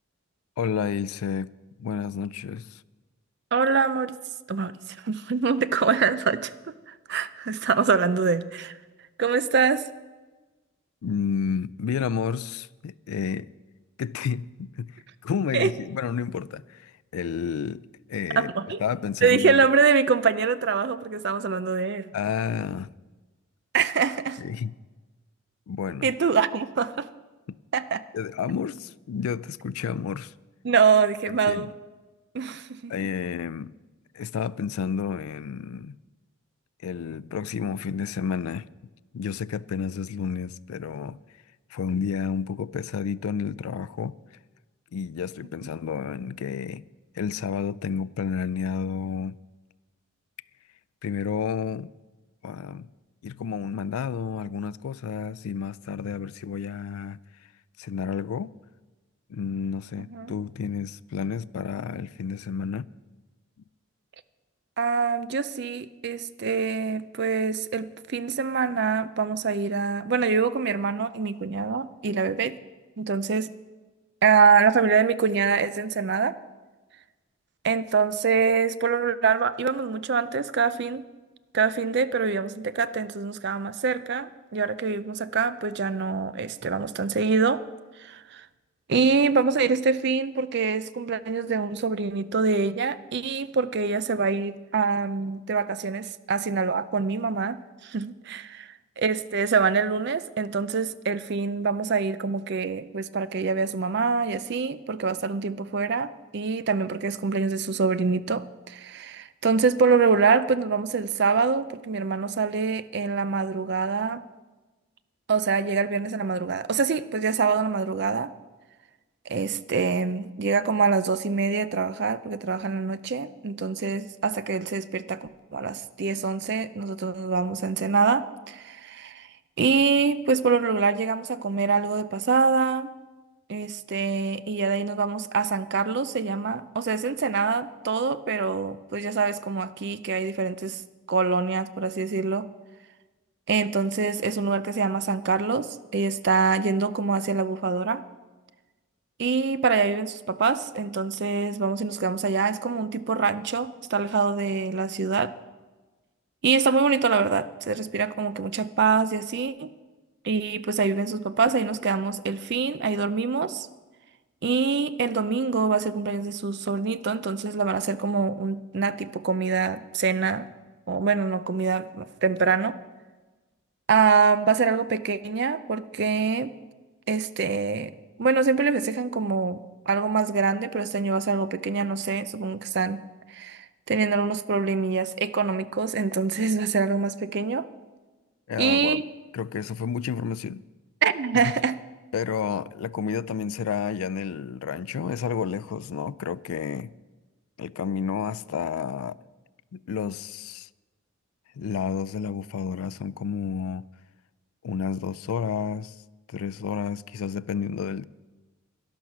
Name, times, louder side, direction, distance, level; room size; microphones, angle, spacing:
voice 1, 0.6-1.5 1.8-2.8 11.0-13.5 14.0-17.8 18.1-18.5 18.8-19.6 22.1-22.9 24.4-24.7 25.7-26.1 27.5-27.6 28.1-30.3 31.3-31.7 32.9-33.7 34.1-36.0 36.8-38.7 39.1-41.2 41.7-44.2 44.9-46.9 47.2-49.4 51.0-51.9 52.4-52.9 53.2-57.2 57.8-58.5 59.3-62.9 188.5-189.0 189.3-190.6 191.4-191.5 192.1-196.9 197.6-199.2 199.7-200.7 201.6-203.9 204.6-205.9 206.3-208.1, left 7 dB, 85° left, 0.3 m, -30 dB
voice 2, 3.5-4.2 4.5-4.8 5.0-6.7 7.1-8.7 9.2-9.8 15.5-15.7 18.4-18.8 19.2-22.1 23.7-24.4 26.0-27.1 27.7-28.0 30.6-31.7 32.3-32.9 60.1-60.3 64.8-72.6 73.0-73.5 74.2-76.4 77.6-81.0 81.5-87.6 88.0-88.5 88.9-114.2 115.3-118.3 119.3-129.3 129.6-132.9 133.5-140.8 141.1-142.5 143.5-148.0 149.2-155.3 156.4-159.7 160.2-163.7 164.4-170.5 170.9-172.8 173.9-176.5 177.1-177.9 178.2-183.0 183.3-187.7 188.6-189.0 191.0-191.8, right 5 dB, 50° right, 0.5 m, -24 dB
12.0 x 11.5 x 6.0 m
head